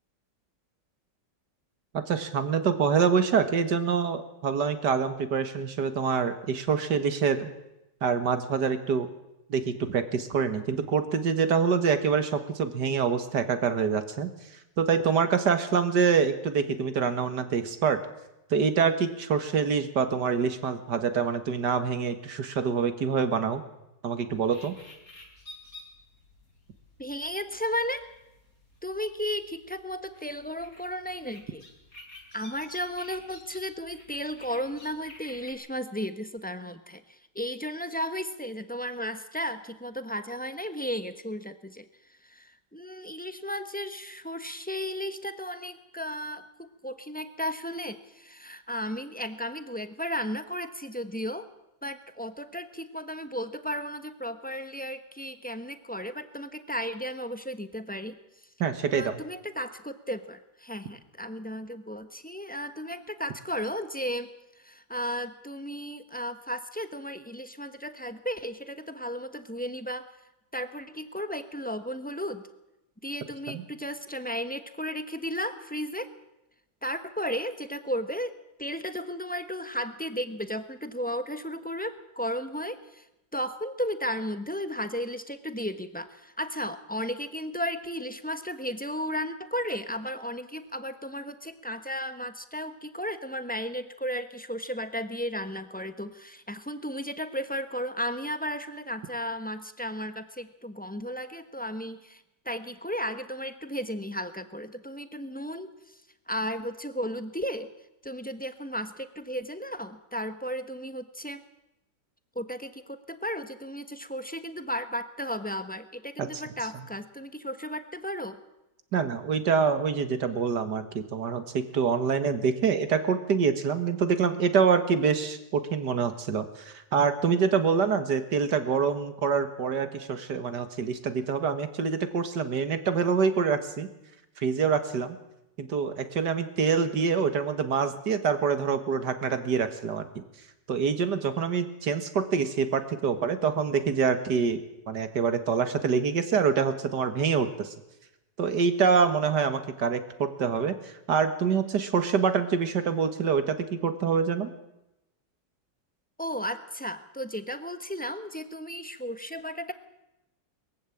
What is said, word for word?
আচ্ছা, সামনে তো পহেলা বৈশাখ, এই জন্য ভাবলাম একটু আগাম প্রিপারেশন হিসেবে তোমার এই সর্ষে ইলিশের আর মাছ ভাজার একটু দেখি একটু প্র্যাকটিস করে নিই। কিন্তু করতে যে যেটা হলো যে একেবারে সবকিছু ভেঙে অবস্থা একাকার হয়ে যাচ্ছে। তো তাই তোমার কাছে আসলাম যে একটু দেখি, তুমি তো রান্না বান্নাতে এক্সপার্ট। তো এইটা আর কি, সর্ষে ইলিশ বা তোমার ইলিশ মাছ ভাজাটা মানে তুমি না ভেঙে একটু সুস্বাদু ভাবে কিভাবে বানাও, আমাকে একটু বলো তো। ভেঙে গেছে মানে? তুমি কি ঠিকঠাক মতো তেল গরম করো নাই নাকি? আমার যা মনে হচ্ছে যে তুমি তেল গরম না হইতে ইলিশ মাছ দিয়ে দিছো তার মধ্যে। এই জন্য যা হয়েছে যে তোমার মাছটা ঠিক মতো ভাজা হয় নাই, ভেঙে গেছে উল্টাতে যে। উম, ইলিশ মাছের সর্ষে ইলিশটা তো অনেক আহ, খুব কঠিন একটা আসলে। আমি এক আমি দু একবার রান্না করেছি যদিও, বাট অতটা ঠিক মতো আমি বলতে পারবো না যে প্রপারলি আর কি কেমনে করে, বাট তোমাকে একটা আইডিয়া আমি অবশ্যই দিতে পারি। হ্যাঁ, সেটাই আহ, দাও। তুমি একটা কাজ করতে পারো। হ্যাঁ হ্যাঁ, আমি তোমাকে বলছি। আহ, তুমি একটা কাজ করো যে আহ, তুমি ফার্স্টে তোমার ইলিশ মাছ যেটা থাকবে সেটাকে তো ভালো মতো ধুয়ে নিবা। তারপরে কি করবা, একটু লবণ হলুদ দিয়ে তুমি আচ্ছা। একটু জাস্ট ম্যারিনেট করে রেখে দিলা ফ্রিজে। তারপরে যেটা করবে, তেলটা যখন তোমার একটু হাত দিয়ে দেখবে যখন একটু ধোয়া ওঠা শুরু করবে গরম হয়ে, তখন তুমি তার মধ্যে ওই ভাজা ইলিশটা একটু দিয়ে দিবা। আচ্ছা, অনেকে কিন্তু আর কি ইলিশ মাছটা ভেজেও রান্না করে, আবার অনেকে আবার তোমার হচ্ছে কাঁচা মাছটাও কি করে তোমার ম্যারিনেট করে আর কি সর্ষে বাটা দিয়ে রান্না করে। তো এখন তুমি যেটা প্রেফার করো। আমি আবার আসলে কাঁচা মাছটা আমার কাছে একটু গন্ধ লাগে, তো আমি তাই কি করি, আগে তোমার একটু ভেজে নিই হালকা করে। তো তুমি একটু নুন আর হচ্ছে হলুদ দিয়ে তুমি যদি এখন মাছটা একটু ভেজে নাও, তারপরে তুমি হচ্ছে ওটাকে কি করতে পারো যে তুমি হচ্ছে সর্ষে কিন্তু বার বাটতে হবে, আবার এটা কিন্তু আচ্ছা, আবার টাফ আচ্ছা। কাজ। তুমি কি সর্ষে বাটতে পারো? না, না, ওইটা ওই যে যেটা বললাম আর কি, তোমার হচ্ছে একটু অনলাইনে দেখে এটা করতে গিয়েছিলাম, কিন্তু দেখলাম এটাও আর কি বেশ কঠিন মনে হচ্ছিল। আর তুমি যেটা বললা না যে তেলটা গরম করার পরে আর কি সর্ষে মানে হচ্ছে ইলিশটা দিতে হবে, আমি অ্যাকচুয়ালি যেটা করছিলাম মেরিনেটটা ভালোভাবেই করে রাখছি, ফ্রিজেও রাখছিলাম। কিন্তু অ্যাকচুয়ালি আমি তেল দিয়ে ওইটার মধ্যে মাছ দিয়ে তারপরে ধরো পুরো ঢাকনাটা দিয়ে রাখছিলাম আর কি। তো এই জন্য যখন আমি চেঞ্জ করতে গেছি এপার থেকে ওপারে, তখন দেখি যে আর কি মানে একেবারে তলার সাথে লেগে গেছে আর ওটা হচ্ছে তোমার ভেঙে উঠতেছে। তো এইটা মনে হয় আমাকে কারেক্ট করতে হবে। আর তুমি হচ্ছে সর্ষে বাটার যে বিষয়টা বলছিলে ওইটাতে কি করতে হবে যেন? ও আচ্ছা, তো যেটা বলছিলাম যে তুমি সর্ষে বাটাটা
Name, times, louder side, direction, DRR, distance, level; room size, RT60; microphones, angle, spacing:
voice 1, 1.9-7.5 8.0-9.1 9.5-14.3 14.8-18.0 18.5-23.6 24.0-24.8 58.6-59.2 73.5-73.6 116.2-116.3 118.9-133.9 134.4-135.2 135.6-140.2 140.7-144.6 144.9-147.7 148.4-154.5, right 6 dB, 70° right, 10 dB, 2.1 m, -26 dB
Sedge Warbler, 24.4-35.5, left 1 dB, 50° left, 4.5 m, -51 dB
voice 2, 27.0-28.0 28.8-31.6 32.3-41.8 42.2-51.5 51.8-58.2 58.9-64.3 64.6-70.1 70.5-72.4 73.0-76.1 76.8-78.3 78.6-83.0 83.3-105.9 106.3-107.7 108.0-111.4 112.3-118.4 156.2-159.7, equal, 5° left, 11 dB, 0.8 m, -34 dB
21.5 x 15.0 x 8.5 m, 0.92 s
omnidirectional pair, 1.9 m